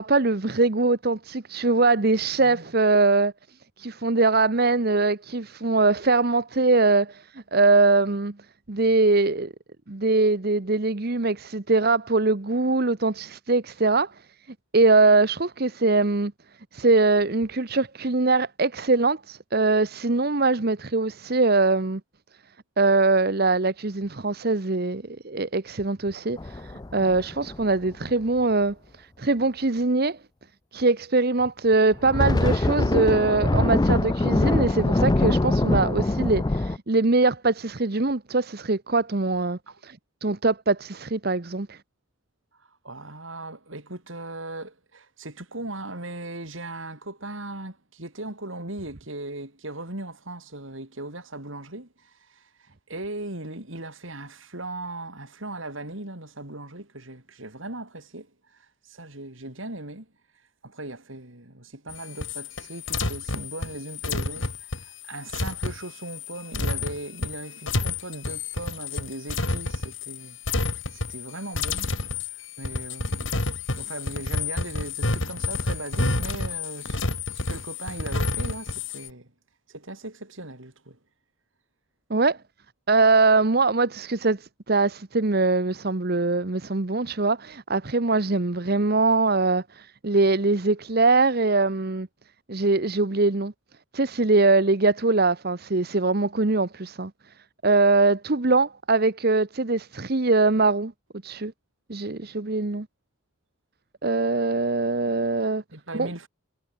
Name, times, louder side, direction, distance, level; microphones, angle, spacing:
voice 1, 0.0-3.3 3.8-8.3 8.7-9.5 9.9-14.1 14.7-16.3 16.7-22.0 22.8-30.2 30.7-41.8 82.1-82.4 82.9-92.1 92.5-93.5 93.9-97.1 97.6-100.9 101.2-101.5 101.9-102.9 104.0-105.6 105.9-106.1, right 3 dB, 45° right, 1.0 m, -22 dB
sound 1, 26.4-28.1 31.9-36.8, left 2 dB, 20° left, 0.4 m, -23 dB
voice 2, 42.6-58.6 58.8-60.1 60.6-70.4 70.6-71.9 72.3-77.0 77.5-79.3 79.7-81.0 105.7-106.3, right 2 dB, 70° right, 4.8 m, -38 dB
sound 2, 61.9-70.2 70.4-71.3 71.5-79.1, left 2 dB, 65° left, 4.4 m, -29 dB
head